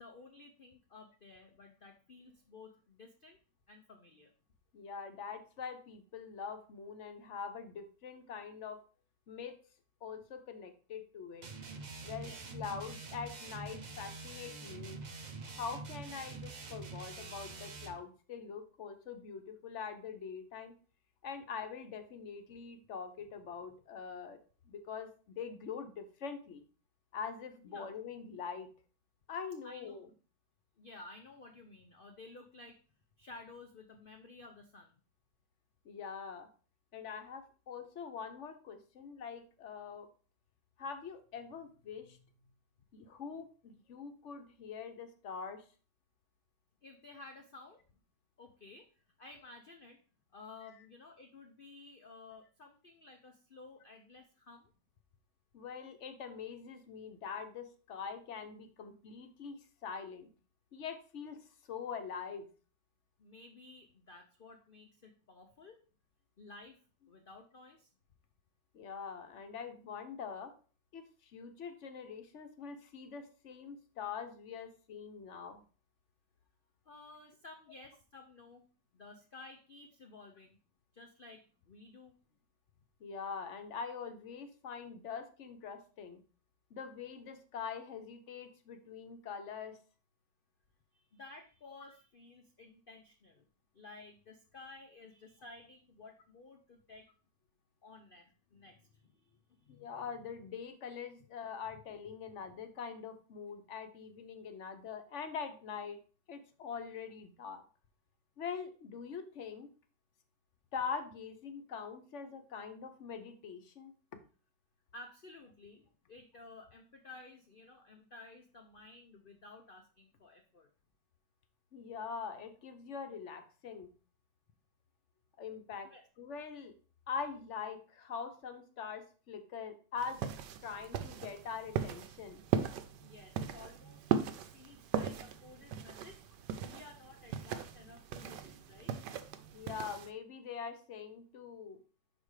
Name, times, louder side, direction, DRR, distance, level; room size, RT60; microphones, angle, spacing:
voice 1, 0.0-3.4 3.7-4.3 12.1-12.4 27.6-27.9 29.6-30.0 30.8-32.8 33.2-34.9 46.8-47.8 48.4-48.9 49.2-50.0 50.3-54.7 63.2-65.8 66.4-66.8 67.1-67.9 76.9-78.7 78.9-80.6 80.9-82.2 90.9-93.5 93.7-97.1 97.8-100.5 101.7-101.8 114.9-120.7 125.9-126.1 133.0-136.3 136.6-139.0, left 3 dB, 80° left, 5 dB, 0.4 m, -54 dB
voice 2, 4.7-8.8 9.3-9.6 10.0-11.5 12.0-15.0 15.6-20.7 21.2-24.4 24.7-26.6 27.1-28.7 29.3-30.1 35.8-36.5 36.9-40.1 40.8-42.2 42.9-45.6 55.5-60.3 60.7-62.5 68.7-70.5 70.9-75.6 83.0-86.2 86.7-89.8 91.8-91.9 99.8-106.0 106.3-107.6 108.4-109.7 110.7-113.9 121.7-123.9 125.4-126.7 127.1-130.3 130.6-132.4 139.5-141.8, left 6 dB, 55° left, 8 dB, 1.0 m, -43 dB
sound 1, 11.4-18.0, right 3 dB, 55° right, 0.4 m, -46 dB
sound 2, 130.0-140.1, right 7 dB, 80° right, 1.2 m, -38 dB
6.0 x 4.4 x 4.7 m, 0.38 s
omnidirectional pair, 1.9 m